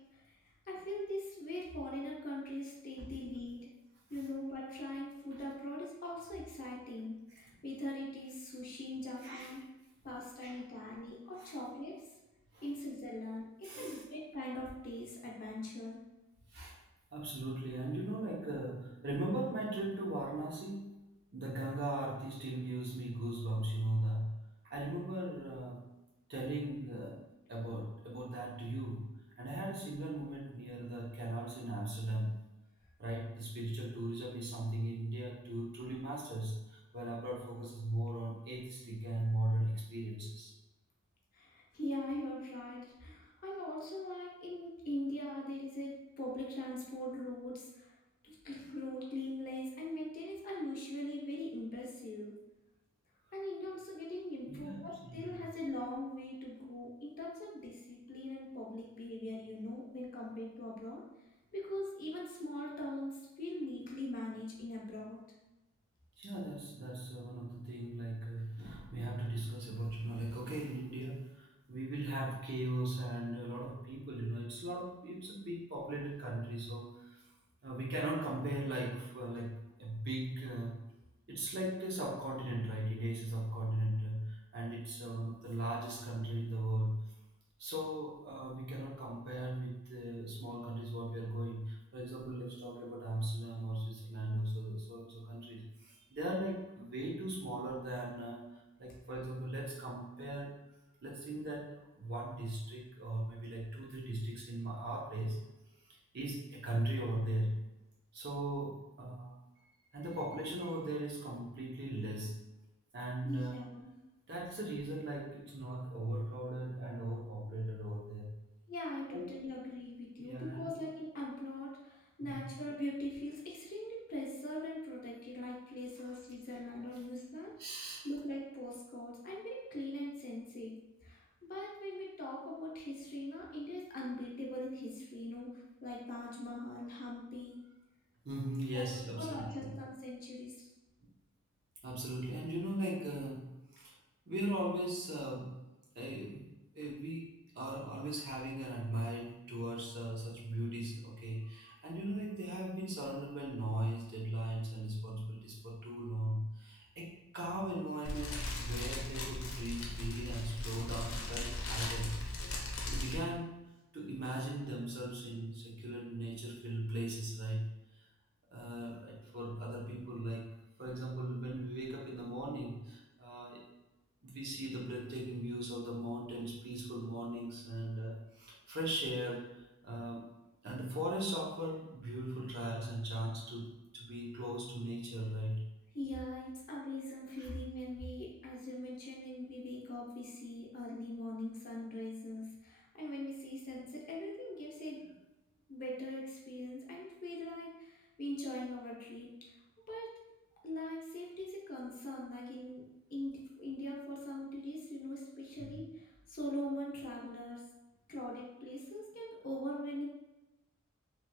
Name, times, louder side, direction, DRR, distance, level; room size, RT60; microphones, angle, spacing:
voice 1, 0.7-3.7 4.1-9.6 10.0-12.0 12.6-16.0 41.3-47.9 48.2-52.3 53.3-61.0 61.5-65.2 113.2-113.9 115.9-116.0 118.7-127.5 128.0-130.7 131.0-137.6 138.7-140.7 185.9-195.2 195.7-199.5 199.9-200.1 200.6-207.6 208.1-210.0, left 1 dB, 45° left, -3 dB, 0.6 m, -42 dB
voice 2, 9.2-9.5 10.4-10.6 11.4-11.5 12.5-12.7 13.6-14.0 16.5-16.7 17.1-20.9 21.3-24.4 24.6-25.8 26.3-27.2 27.5-29.1 29.4-32.3 33.0-40.5 54.5-55.2 66.2-77.2 77.6-80.8 81.3-87.0 87.6-98.4 98.8-100.6 101.0-105.4 106.1-107.6 108.1-109.3 109.9-112.4 112.9-113.6 114.3-118.3 119.1-119.3 120.2-120.7 122.2-122.4 127.6-128.0 138.2-139.7 141.8-143.9 144.3-145.6 145.9-162.2 162.9-163.7 163.9-167.7 167.9-168.1 168.5-170.5 170.8-173.6 174.2-180.2 180.6-185.6 187.4-187.5 205.6-205.7, right 1 dB, 50° right, -4 dB, 0.7 m, -39 dB
Fire, 158.0-163.2, left 1 dB, 90° left, 0.6 m, -39 dB
2.9 x 2.8 x 2.2 m, 1.0 s
head